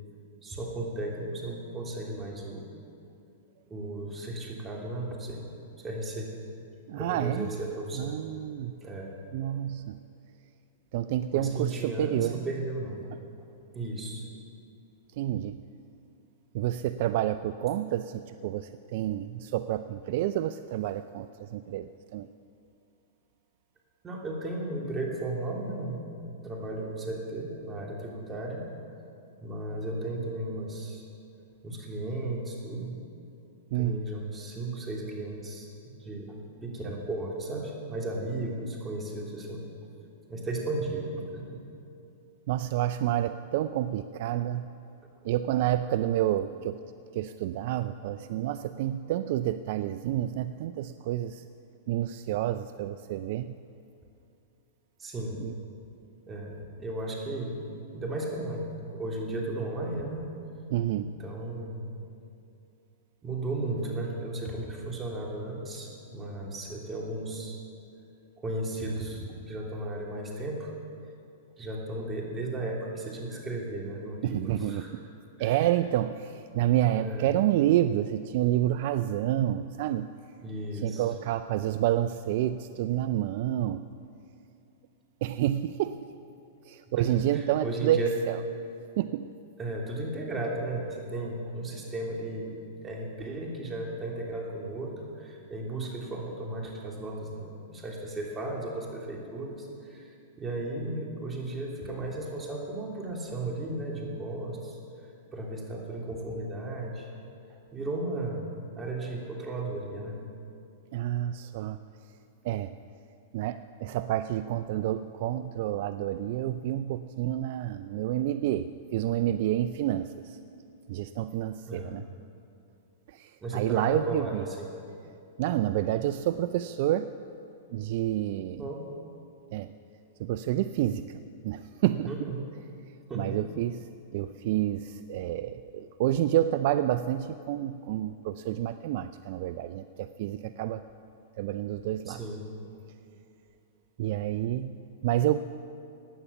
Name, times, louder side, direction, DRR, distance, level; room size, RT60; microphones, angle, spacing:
voice 1, 0.4-2.7 3.7-5.4 5.8-6.3 6.9-8.1 8.8-9.1 11.3-13.0 13.7-14.2 24.0-26.1 26.4-28.7 29.4-31.0 31.6-33.0 33.7-36.4 36.6-39.7 40.3-41.6 55.0-55.4 56.3-57.6 57.9-60.3 60.9-62.0 63.2-67.6 68.4-70.7 71.6-75.0 75.4-75.6 77.0-77.3 80.4-81.0 87.0-88.1 89.6-100.1 100.4-104.8 105.3-107.1 107.7-110.2 121.7-122.0 123.4-124.7 128.6-128.9 132.1-132.5 133.1-133.4 142.1-142.5, right 2 dB, 20° right, -1 dB, 3.1 m, -35 dB
voice 2, 6.9-7.5 7.9-8.8 9.3-10.0 10.9-12.3 15.2-15.6 16.5-22.3 33.7-34.1 42.5-44.7 45.2-46.8 47.1-51.4 51.9-53.6 55.4-55.5 60.7-61.1 74.2-75.1 75.4-80.1 80.7-83.9 85.2-86.0 86.7-88.0 88.3-88.4 89.0-89.3 110.9-111.8 112.4-112.7 113.3-120.4 120.9-122.0 123.1-124.4 125.4-127.1 127.7-128.6 129.5-129.7 130.2-132.1 133.2-133.9 134.1-140.8 141.4-142.2 144.0-145.4, right 13 dB, 60° right, 12 dB, 0.4 m, -29 dB
16.0 x 9.9 x 6.9 m, 2.6 s
hypercardioid pair, 120°, 0 cm